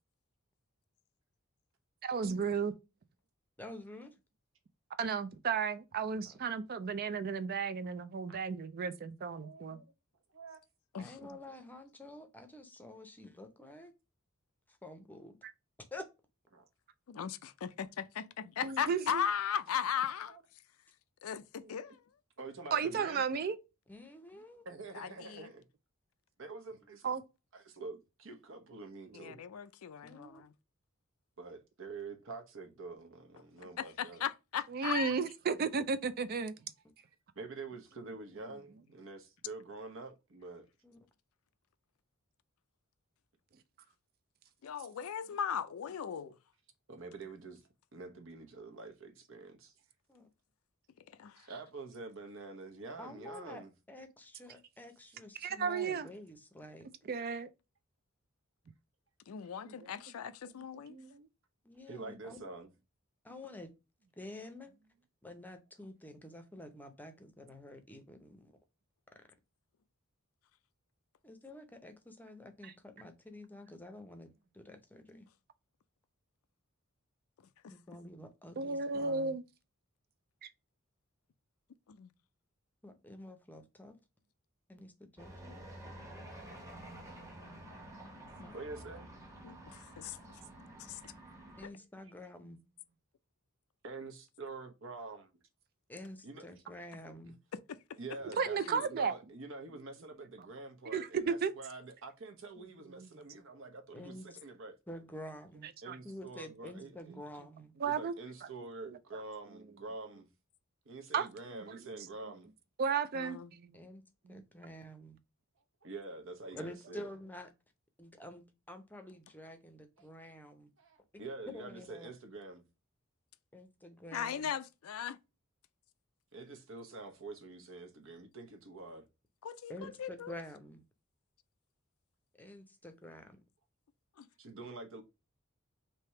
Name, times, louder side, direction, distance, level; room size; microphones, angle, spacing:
voice 1, 2.0-2.7 5.0-9.8 15.4-15.5 18.6-19.2 22.7-23.6 27.0-27.2 34.7-36.5 55.4-56.1 57.1-57.5 60.9-61.3 72.6-72.7 78.6-79.4 80.4-80.5 98.4-99.1 100.9-101.5 103.0-103.1 105.9-106.0 107.8-108.1 109.1-109.2 111.1-111.3 111.7-111.8 112.8-113.8 114.3-114.4, right 5 dB, 45° right, 0.4 m, -34 dB
voice 2, 3.6-4.1 6.3-6.4 9.7-9.8 11.0-13.9 14.7-15.4 15.9-16.1 23.9-24.7 30.0-30.4 40.8-41.0 50.1-50.3 53.0-56.9 61.6-62.4 63.2-63.7 64.2-64.7 65.2-68.6 71.2-75.3 77.7-79.4 82.8-84.0 84.7-85.6 88.3-88.6 91.6-92.6 95.9-97.4 103.9-104.3 104.9-105.7 106.0-107.8 113.7-114.0 114.3-115.2 116.5-117.5 118.0-120.7 121.1-121.2 121.5-122.1 123.5-124.5 129.7-130.8 132.3-133.4, left 1 dB, 10° left, 0.6 m, -49 dB
voice 3, 9.3-9.8 10.3-10.6 16.5-16.7 20.3-20.4 22.4-23.2 24.6-25.6 26.4-27.1 27.5-29.4 31.4-34.2 37.4-40.7 46.9-47.6 47.9-49.7 51.5-53.7 61.9-62.7 88.5-89.0 90.9-91.1 93.8-95.3 96.2-96.4 98.0-104.7 105.8-107.2 107.8-110.3 110.9-112.5 115.8-117.1 120.8-122.6 126.3-129.0 129.8-129.9 134.4-135.0, right 3 dB, 65° right, 0.9 m, -46 dB
voice 4, 17.1-20.3 21.2-21.9 24.9-25.5 29.1-30.5 33.6-35.1 44.6-46.4 51.1-51.5 59.3-61.0 77.6-77.7 81.9-82.1 89.4-90.2 90.8-91.1 97.7-97.8 113.1-113.5 124.1-125.2 129.4-130.3 134.2-134.3, left 8 dB, 90° left, 0.4 m, -38 dB
sound 1, 85.2-91.7, right 1 dB, 15° right, 1.0 m, -50 dB
3.4 x 2.8 x 4.3 m
head